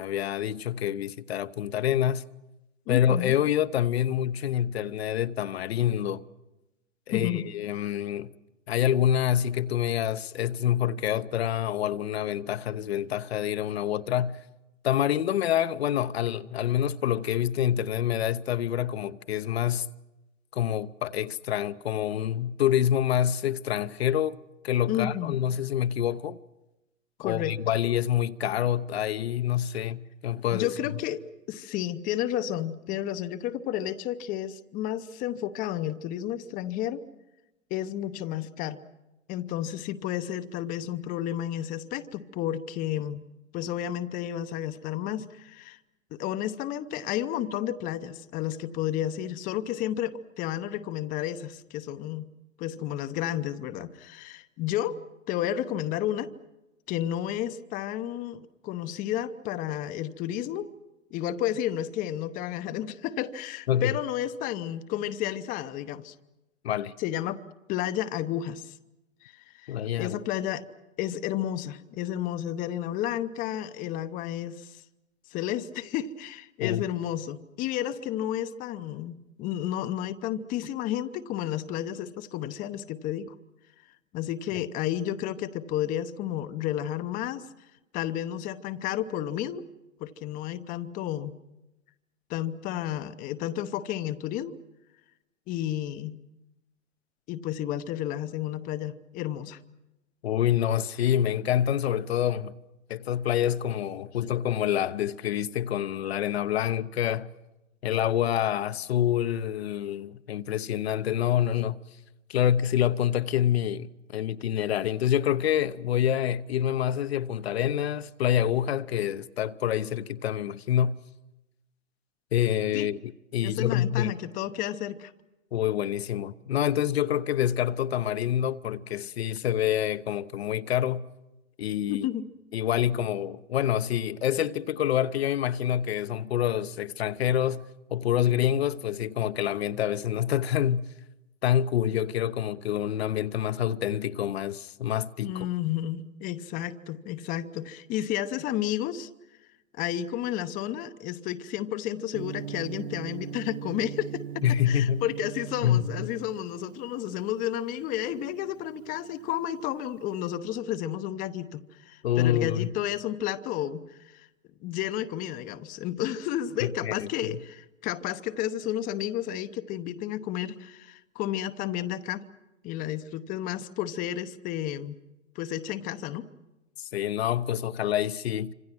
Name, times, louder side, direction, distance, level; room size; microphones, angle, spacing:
voice 1, 0.0-2.2 2.9-6.2 7.1-8.3 8.7-14.4 14.8-19.9 20.5-24.4 24.6-26.4 27.2-31.0 63.7-64.0 66.6-66.9 69.7-70.2 76.6-76.8 100.2-102.5 102.9-107.3 107.8-111.8 112.3-121.0 122.3-124.1 125.5-131.0 131.6-132.1 132.5-137.6 137.9-140.9 141.4-145.5 154.4-155.0 155.6-156.1 162.0-162.7 166.6-167.1 176.8-178.5, left 10 dB, 55° left, 0.9 m, -27 dB
voice 2, 2.9-3.4 7.1-7.5 24.9-25.4 27.2-27.6 30.5-31.2 31.5-37.0 37.7-38.8 39.3-43.2 43.5-45.8 46.1-52.3 52.6-55.0 55.3-56.3 56.9-60.7 61.1-66.1 67.0-67.4 67.7-68.8 69.2-70.6 71.0-74.8 75.3-83.3 84.1-87.5 87.9-89.6 90.0-91.4 92.3-94.5 95.5-96.2 97.3-99.6 122.7-122.9 123.4-125.1 131.9-132.3 145.2-149.1 149.8-164.3 164.6-172.2 172.6-175.0 175.3-176.3, left 11 dB, 20° left, 0.8 m, -32 dB
Gong, 152.1-160.2, right 9 dB, 55° right, 1.2 m, -41 dB
27.5 x 26.0 x 6.0 m
figure-of-eight pair, 115°, 38 cm